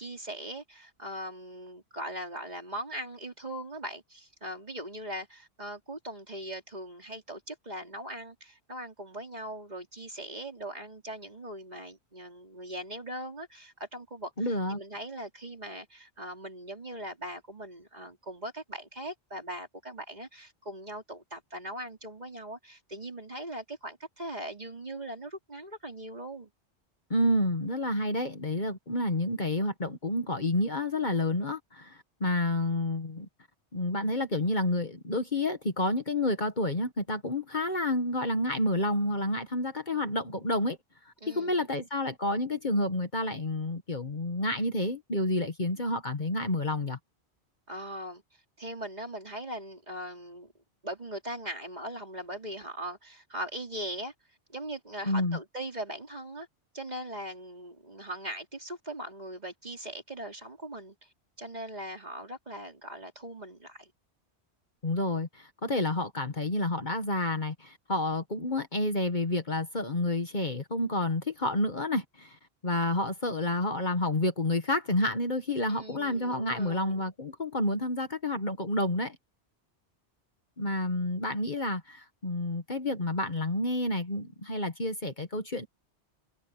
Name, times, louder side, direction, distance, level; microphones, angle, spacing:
voice 1, 0.0-26.5 41.2-41.7 47.7-48.2 48.6-50.5 50.8-54.1 54.5-56.5 56.7-61.1 61.4-63.9 75.7-77.1, right 1 dB, 40° right, 3.8 m, -40 dB
voice 2, 14.4-14.8 27.1-33.3 33.7-40.8 41.3-47.0 55.1-55.4 64.8-72.4 72.6-79.2 80.6-85.7, left 1 dB, 40° left, 1.8 m, -29 dB
omnidirectional pair, 1.2 m